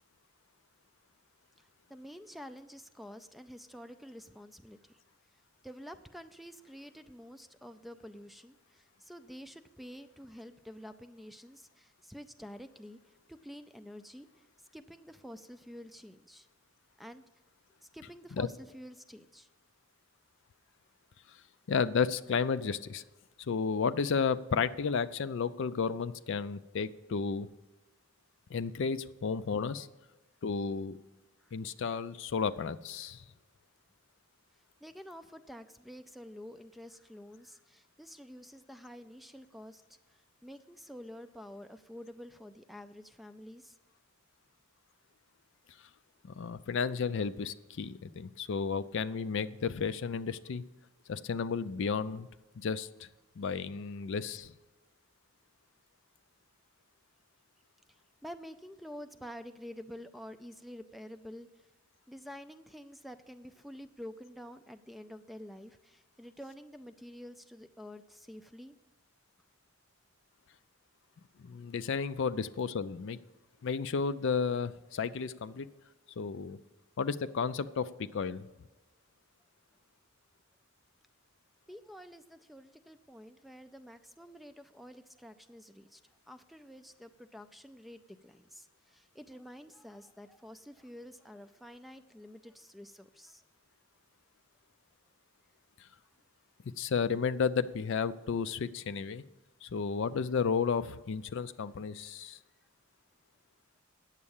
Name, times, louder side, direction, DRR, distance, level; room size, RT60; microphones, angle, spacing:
voice 1, 1.6-5.0 5.6-13.0 13.3-14.5 14.7-16.5 17.0-17.2 17.9-19.5 31.4-31.6 34.8-39.8 40.1-43.8 57.9-61.5 62.1-68.7 81.7-86.0 86.3-93.4, equal, ahead, 9 dB, 0.4 m, -49 dB
voice 2, 21.7-23.0 23.4-27.5 28.5-29.9 30.4-31.0 31.5-33.2 46.2-50.6 51.1-52.3 52.6-53.1 53.4-54.5 71.4-73.2 73.6-75.7 76.2-76.6 77.0-78.5 96.8-99.2 99.6-102.4, left 5 dB, 65° left, 13 dB, 0.4 m, -32 dB
9.6 x 7.5 x 7.1 m, 1.1 s
head